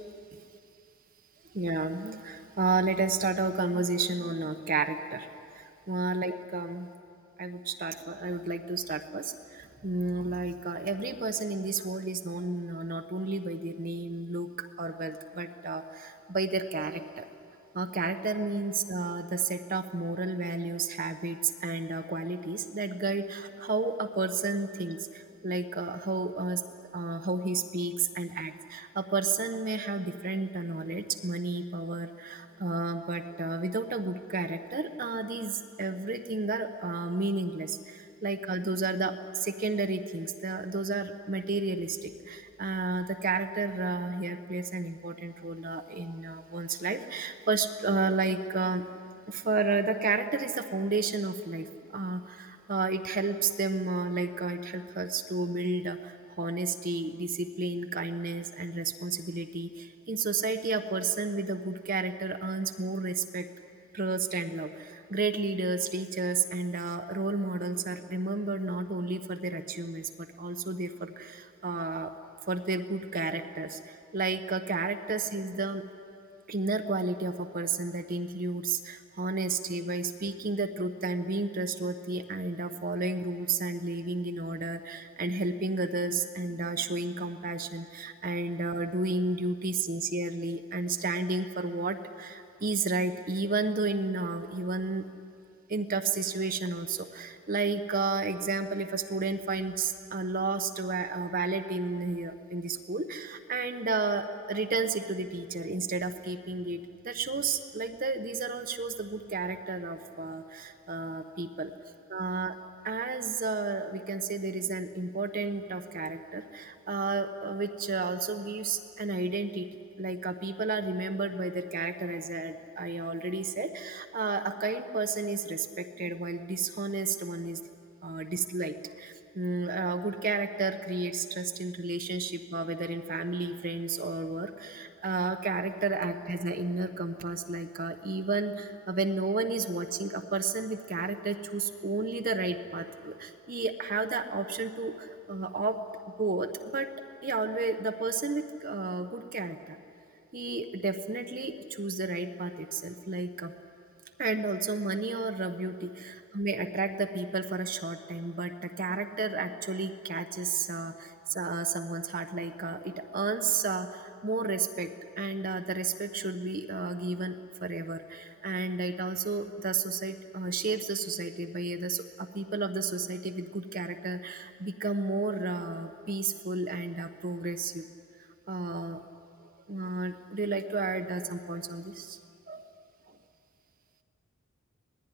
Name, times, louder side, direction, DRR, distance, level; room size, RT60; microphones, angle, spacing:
voice 1, 1.4-6.9 7.4-17.3 17.7-26.6 26.9-48.8 49.3-63.5 63.9-72.1 72.5-75.8 76.5-95.1 95.7-111.7 112.1-112.6 112.8-119.7 120.0-127.6 128.0-145.8 146.2-146.9 147.2-149.8 150.3-153.5 154.2-164.9 165.2-177.8 178.5-179.0 179.7-182.2 182.5-182.6, right 3 dB, 40° right, 7 dB, 0.9 m, -32 dB
25.5 x 19.0 x 9.9 m, 2.5 s
head